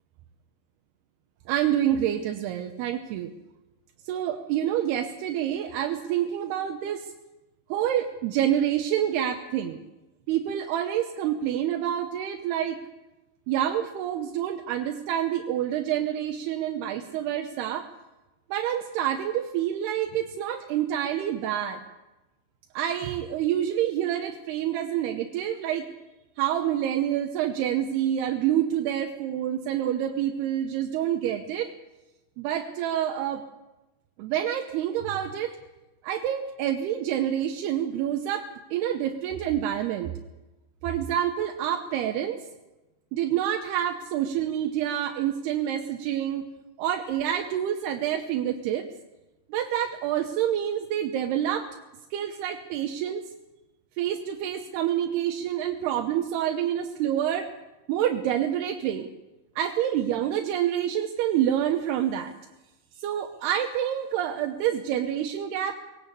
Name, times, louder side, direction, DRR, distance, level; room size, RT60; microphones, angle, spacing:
voice 1, 1.5-3.3 4.1-7.1 7.7-9.8 10.3-12.8 13.5-17.9 18.5-21.8 22.7-25.9 26.4-31.7 32.4-33.5 34.2-35.6 36.0-40.1 40.8-42.5 43.1-46.5 46.8-48.9 49.5-51.7 52.1-53.2 54.0-57.5 57.9-59.1 59.6-62.3 63.0-65.8, right 10 dB, 80° right, 6 dB, 3.0 m, -27 dB
20.5 x 17.5 x 8.2 m, 1.1 s
omnidirectional pair, 4.6 m